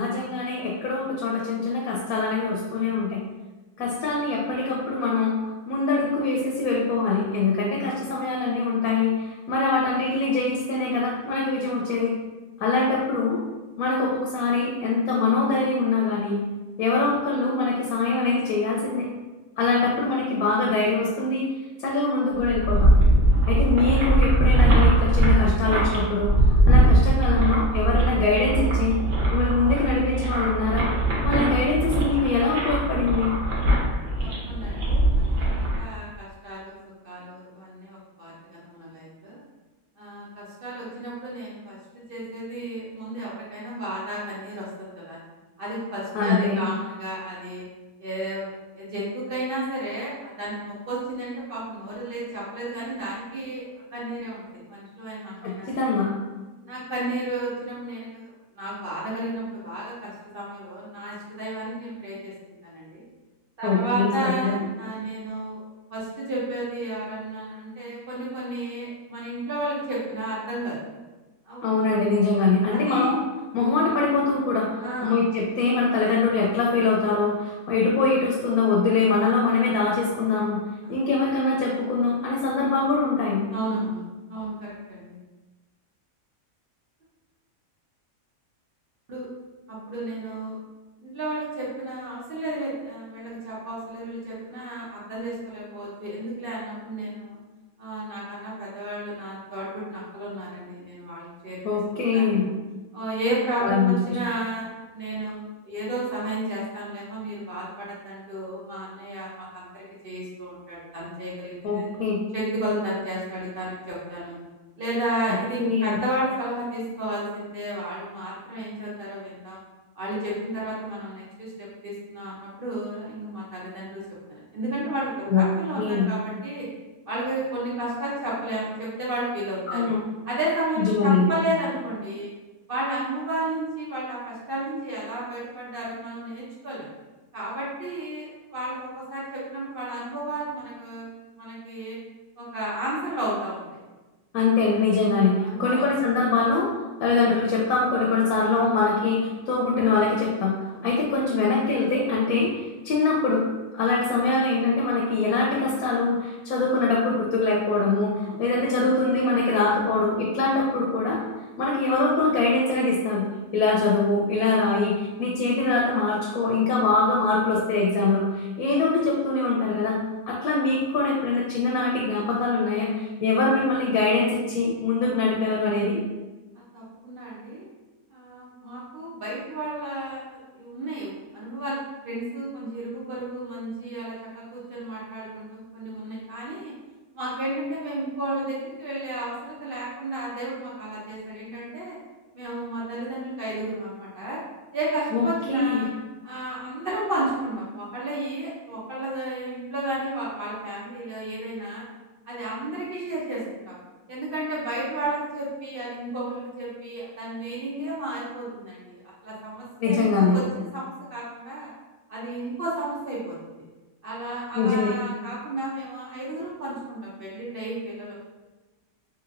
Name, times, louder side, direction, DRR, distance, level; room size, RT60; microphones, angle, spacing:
voice 1, 0.0-3.2 3.8-12.1 12.6-13.4 13.8-16.4 16.8-19.1 19.6-21.5 21.8-22.9 23.4-28.9 29.3-30.8 31.2-33.3 46.1-46.6 55.4-56.1 63.6-64.6 71.6-73.2 73.5-80.6 80.9-83.4 101.6-102.4 103.6-104.0 111.6-112.2 115.3-116.0 125.3-125.5 125.8-126.1 129.7-130.0 130.8-131.3 144.3-146.7 147.0-150.6 150.8-153.4 153.7-161.2 161.6-170.0 170.3-176.0 195.1-195.8 209.8-210.4 214.5-214.9, left 4 dB, 85° left, -2 dB, 1.0 m, -23 dB
sound 1, 22.4-35.8, right 1 dB, 70° right, 1.1 m, -21 dB
voice 2, 34.2-36.8 37.0-39.4 40.0-45.2 45.6-47.6 48.0-53.6 53.9-55.7 56.6-62.3 62.6-63.0 63.6-65.6 65.9-70.8 71.5-71.6 72.7-73.1 74.8-75.1 80.8-80.9 83.5-84.0 84.3-85.2 89.1-89.3 89.7-90.6 91.0-97.4 97.8-101.6 102.1-102.5 102.9-111.9 112.3-114.4 114.8-119.6 120.0-124.0 124.3-126.7 127.1-129.9 130.2-132.3 132.7-136.9 137.3-141.1 141.4-142.0 142.4-143.7 145.4-145.9 150.6-150.8 158.2-158.4 176.5-177.7 178.1-186.7 187.1-192.0 192.3-194.4 194.7-195.9 196.2-201.8 202.3-203.8 204.1-211.7 212.1-213.6 214.0-218.1, right 1 dB, 55° right, -6 dB, 0.7 m, -32 dB
2.9 x 2.9 x 2.5 m, 1.2 s
omnidirectional pair, 1.5 m